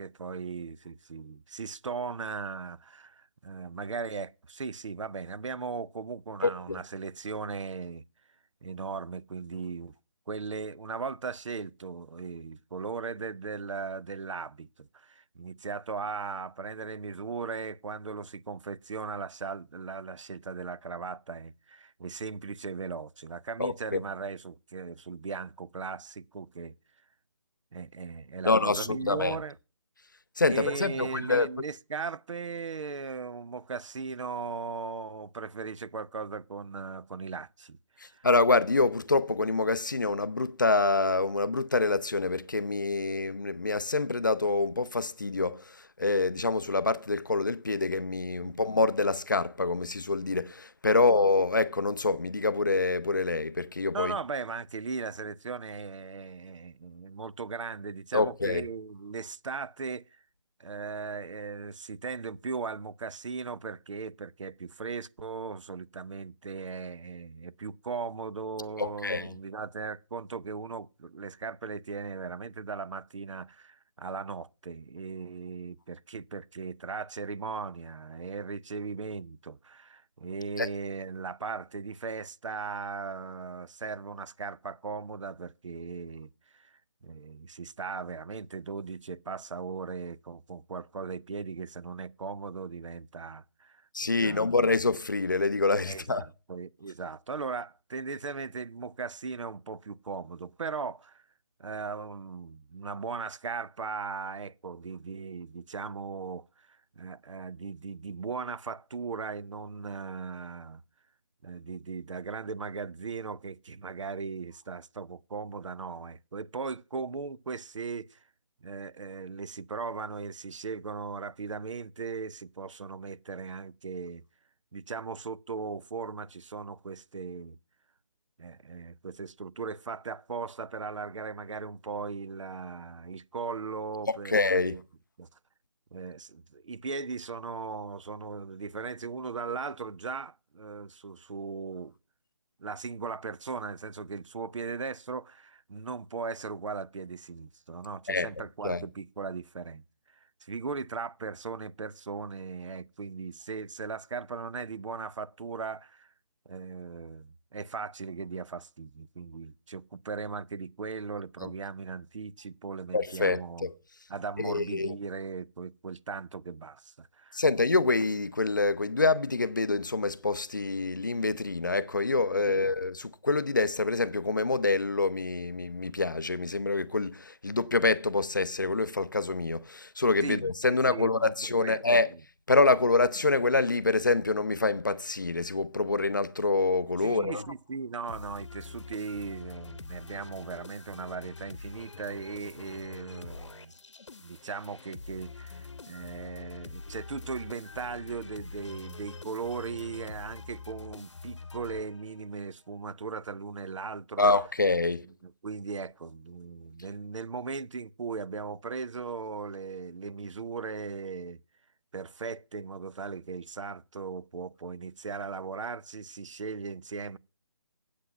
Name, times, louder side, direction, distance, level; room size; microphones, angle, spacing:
voice 1, 0.0-8.0 8.6-9.9 10.3-26.7 27.7-29.6 30.5-37.8 38.1-38.3 48.4-48.6 50.9-51.1 53.9-60.2 60.6-94.5 95.8-101.2 101.6-106.4 107.0-110.8 111.4-118.2 118.6-124.2 124.7-127.6 128.4-134.8 135.2-135.3 135.9-141.9 142.6-149.8 150.4-156.1 156.5-163.6 164.1-167.4 172.4-172.6 180.2-180.4 180.7-182.2 187.0-193.7 194.2-204.3 205.2-211.4 211.9-217.2, right 5 dB, 75° right, 0.5 m, -38 dB
voice 2, 6.4-6.8 23.6-24.0 28.4-29.4 30.4-31.5 38.2-45.6 46.0-54.2 58.1-58.6 68.8-69.3 80.6-80.7 93.9-96.2 134.3-134.8 148.1-148.3 148.6-148.8 161.4-161.5 162.9-163.7 164.4-164.9 167.3-182.1 182.5-187.4 204.2-205.0, left 3 dB, 40° left, 0.4 m, -26 dB
sound 1, 188.1-202.3, left 4 dB, 65° left, 0.9 m, -45 dB
8.3 x 7.9 x 5.8 m
hypercardioid pair, 180°, 16 cm